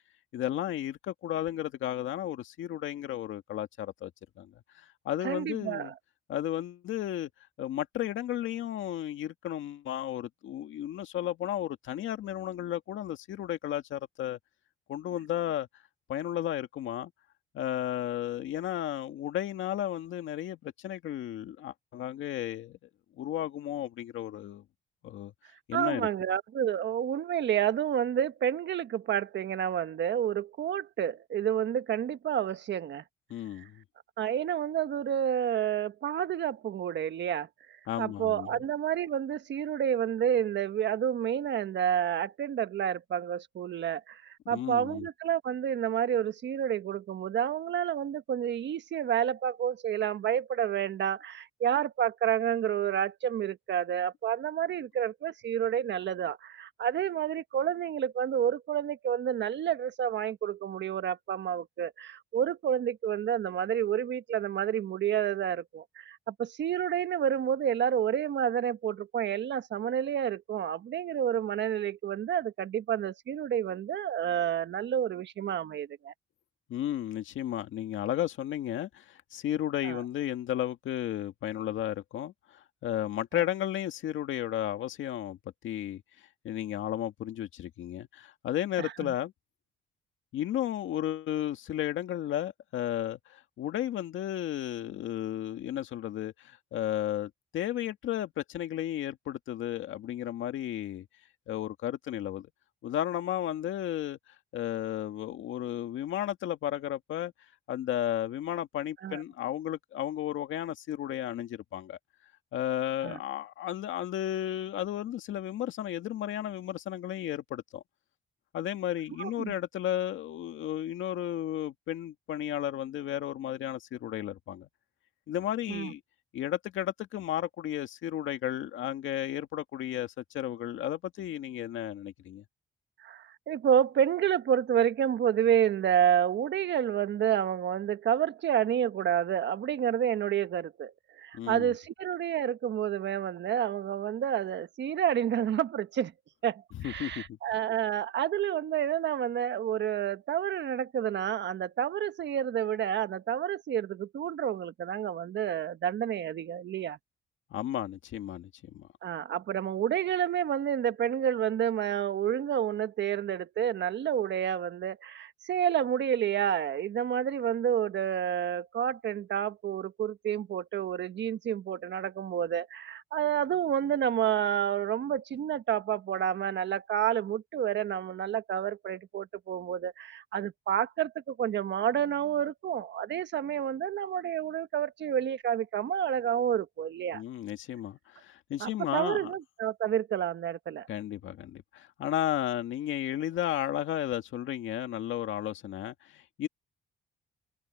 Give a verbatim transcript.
இதெல்லாம் இருக்கக்கூடாதுங்கிறதுக்காக தான ஒரு சீருடைங்கிற ஒரு கலாச்சாரத்த வச்சிருக்காங்க. அது வந்து கண்டிப்பா. அது வந்து அ மற்ற இடங்கள்லயும் இருக்கணுமா? ஒரு உ இன்னும் சொல்லப்போனா ஒரு தனியார் நிறுவனங்கள்ல கூட அந்த சீருடை கலாச்சாரத்த கொண்டு வந்தா பயனுள்ளதா இருக்குமா? அ ஏன்னா உடையினால வந்து நெறைய பிரச்சனைகள் ஆங்காங்கே உருவாகுமோ அப்படிங்கிற ஒரு அ எண்ணம் இருக்கு. ஆமாங்க. அது உண்மையிலேயே அதுவும் வந்து பெண்களுக்கு பார்த்தீங்கன்னா வந்து, ஒரு கோட்டு இது வந்து கண்டிப்பா அவசியங்க. ம். அ ஏன்னா வந்து அது ஒரு பாதுகாப்பும் கூட இல்லையா? ஆமா, அப்போ ஆமா. அந்த மாரி வந்து சீருடை வந்து இந்த வி அதுவும் மெயினா இந்த அட்டெண்டர்லாம் இருப்பாங்க ஸ்கூல்ல. அப்ப ம், ம். அவங்களுக்கெல்லாம் வந்து இந்த மாரி ஒரு சீருடை குடுக்கும்போது, அவங்களால வந்து கொஞ்சம் ஈஸியா வேலை பார்க்கவும் செய்யலாம். பயப்பட வேண்டாம். யார் பார்க்குறாங்கங்கிற ஒரு அச்சம் இருக்காது. அப்ப அந்த மாரி இருக்கிற இடத்துல சீருடை நல்லதுதான். அதே மாதிரி குழந்தைங்களுக்கு வந்து ஒரு குழந்தைக்கு வந்து நல்ல ட்ரெஸ்ஸா வாங்கி கொடுக்க முடியும் ஒரு அப்பா, அம்மாவுக்கு. ஒரு குழந்தைக்கு வந்து அந்த மாதிரி ஒரு வீட்ல அந்த மாதிரி முடியாததா இருக்கும். அப்ப சீருடைன்னு வரும்போது எல்லாரும் ஒரே மாதிரி தானே போட்டிருப்போம். எல்லாம் சமநிலையா இருக்கும். அப்படிங்கிற ஒரு மனநிலைக்கு வந்து அது கண்டிப்பா அந்த சீருடை வந்து அ நல்ல ஒரு விஷயமா அமையுதுங்க. ம். நிச்சயமா. நீங்க அழகா சொன்னீங்க. சீருடை ஆ, வந்து எந்த அளவுக்கு பயனுள்ளதா இருக்கும். அ மற்ற ஆ. இடங்கள்லயும் சீருடையோட அவசியம் பத்தி நீங்க ஆழமா புரிஞ்சு வச்சிருக்கீங்க. அதே நேரத்தில இன்னும் ஒரு சில இடங்கள்ல அ உடை வந்து அ என்ன சொல்றது? அ தேவையற்ற பிரச்சனைகளையும் ஏற்படுத்துது அப்படிங்கிற மாரி அ ஒரு கருத்து நிலவுது. உதாரணமா வந்து அ ஒ ஒரு விமானத்தில பறக்கிறப்ப, அந்த விமான பணிப்பெண் அவங்களுக்கு அவங்க ஒரு வகையான சீருடைய அணிஞ்சிருப்பாங்க. அ அ அந்த அந்த அது வந்து சில விமர்சனம் எதிர்மறையான விமர்சனங்களையும் ஏற்படுத்தும். அதே மாரி இன்னொரு இடத்துல உ இன்னொரு பெண் பணியாளர் வந்து வேற ஒரு மாதிரியான சீருடையில இருப்பாங்க. இந்த மாரி ம். இடத்துக்கு இடத்துக்கு மாறக்கூடிய சீருடைகள், அங்க ஏற்படக்கூடிய சச்சரவுகள், அத பத்தி நீங்க என்ன நினைக்கிறீங்க? இப்போ பெண்கள பொறுத்தவரைக்கும் பொதுவே இந்த உடைகள் வந்து அவங்க வந்து கவர்ச்சி அணியக்கூடாது அப்படிங்கிறது என்னுடைய கருத்து. அது ம். சீருடையா இருக்கும்போதுமே வந்து அவங்க வந்து அத சீரா அணிந்தாங்கன்னா பிரச்சனை இல்ல. அ அதுல வந்து என்னன்னா வந்து ஒரு தவறு நடக்குதுன்னா, அந்த தவறு செய்யறத விட, அந்த தவறு செய்யறதுக்கு தூண்டுறவங்களுக்கு தாங்க வந்து தண்டனை அதிகம் இல்லையா? ஆமா. நிச்சயமா, நிச்சயமா. ஆ, அப்ப நம்ம உடைகளுமே வந்து இந்த பெண்கள் வந்து ம ஒழுங்கா ஒண்ணு தேர்ந்தெடுத்து, நல்ல உடையா வந்து சேல முடியலையா, இந்த மாதிரி வந்து ஒரு காட்டன் டாப், ஒரு குர்த்தியும் போட்டு, ஒரு ஜீன்ஸையும் போட்டு நடக்கும்போது, அ அதுவும் வந்து நம்ம ரொம்ப சின்ன டாப்பா போடாம, நல்லா காலு முட்டு வர நம்ம நல்லா கவர் பண்ணிட்டு போட்டு போம்போது, அது பார்க்கறதுக்கு கொஞ்சம் மாடர்னாவும் இருக்கும். அதே சமயம் வந்து நம்முடைய உடல் கவர்ச்சிய வெளிய காமிக்காம அழகாவும் இருக்கும் இல்லையா? ம். நிச்சயமா. அப்ப நிச்சயமா. தவறுகள் த தவிர்க்கலாம் அந்த இடத்துல. கண்டிப்பா, கண்டிப்பா. ஆனா, நீங்க எளிதா, அழகா இத சொல்றீங்க. நல்ல ஒரு ஆலோசனை.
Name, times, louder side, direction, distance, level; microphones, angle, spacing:
voice 1, 0.3-4.1 4.4-5.9 6.3-7.3 7.6-14.4 14.9-15.7 16.1-17.1 17.5-22.8 23.1-24.6 25.0-25.3 25.7-26.1 33.3-33.8 37.9-38.5 44.5-45.1 76.7-85.4 85.6-86.0 86.4-89.3 90.3-101.1 101.5-102.5 102.8-104.2 104.5-107.3 107.7-112.0 112.5-117.8 118.5-124.7 125.3-126.0 126.3-132.4 141.3-141.7 146.7-147.2 157.5-158.9 187.1-189.3 190.9-196.5, left 12 dB, 80° left, 2.1 m, -33 dB
voice 2, 5.2-5.9 25.7-33.0 34.2-76.1 79.8-80.0 83.3-83.4 88.8-89.1 109.0-109.2 113.0-113.2 119.2-119.5 125.7-125.9 133.0-146.1 146.4-157.0 159.0-187.2 188.6-190.9, right 10 dB, 65° right, 1.3 m, -29 dB
cardioid pair, 90°, 20 cm